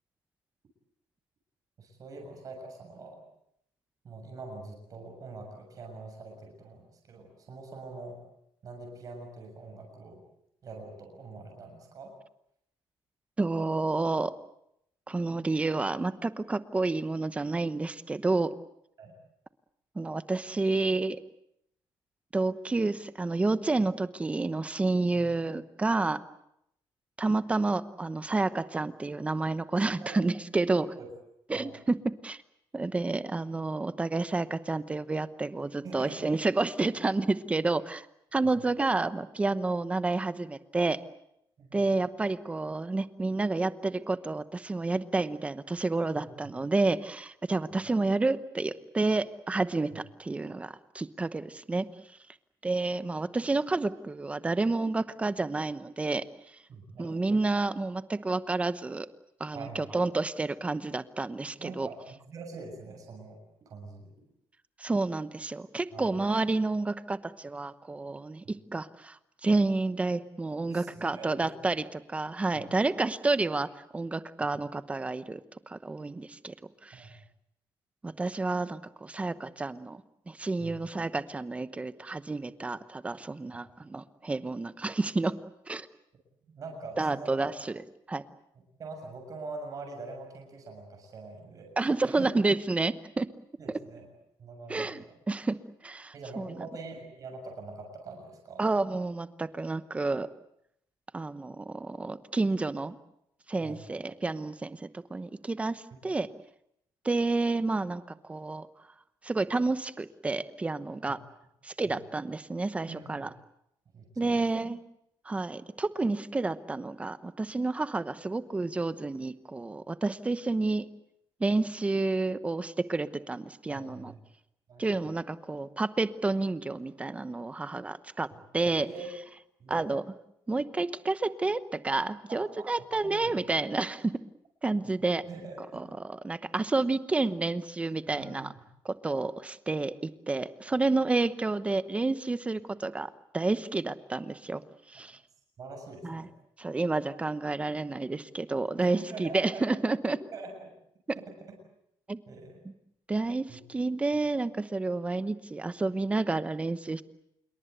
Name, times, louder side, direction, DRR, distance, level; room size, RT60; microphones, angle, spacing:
voice 1, 1.8-3.2 4.0-8.2 8.6-10.2 10.6-12.1 19.0-19.1 25.1-25.3 30.0-30.2 31.0-31.1 31.5-31.7 35.8-36.3 38.6-38.7 41.6-41.8 46.1-46.2 56.7-57.1 59.5-59.8 61.6-63.4 63.6-64.1 65.9-66.1 70.7-71.5 72.5-72.6 75.9-76.0 76.9-77.1 80.6-80.8 86.4-87.5 88.8-91.8 92.0-92.3 93.6-94.0 94.4-94.9 96.1-98.6 103.6-103.8 105.9-106.0 111.1-111.2 111.8-111.9 112.9-113.3 113.9-114.4 123.7-124.2 124.7-125.0 128.3-128.4 128.8-129.1 129.6-129.8 132.5-132.7 133.0-133.3 134.8-134.9 135.3-135.8 138.1-138.3 140.6-140.8 145.6-146.3 148.8-149.6 150.3-150.7 151.1-151.2 152.3-152.6 153.5-153.6, right 3 dB, 40° right, 3 dB, 6.7 m, -44 dB
voice 2, 13.4-14.3 15.1-18.5 19.9-21.2 22.3-26.2 27.2-30.9 31.5-32.4 32.7-38.1 38.3-41.0 41.7-51.9 52.6-56.2 57.0-59.1 59.4-61.9 64.8-75.4 75.7-76.5 76.8-77.1 78.0-85.3 85.7-85.9 87.0-87.8 88.1-88.2 91.8-93.3 94.7-95.6 95.8-96.5 98.6-100.3 101.1-103.0 103.5-106.3 107.0-108.0 108.3-108.7 109.2-111.2 111.6-113.3 114.2-114.8 115.2-120.9 121.4-124.1 124.8-128.3 128.5-128.9 129.7-130.0 130.5-134.2 134.6-135.2 135.7-138.5 138.8-144.6 144.9-145.2 146.0-146.3 146.6-150.2 152.1-152.2 152.6-152.7 153.1-157.0, right 3 dB, 15° right, 13 dB, 0.9 m, -30 dB
27.0 x 22.5 x 8.1 m, 0.76 s
cardioid pair, 170°, 9 cm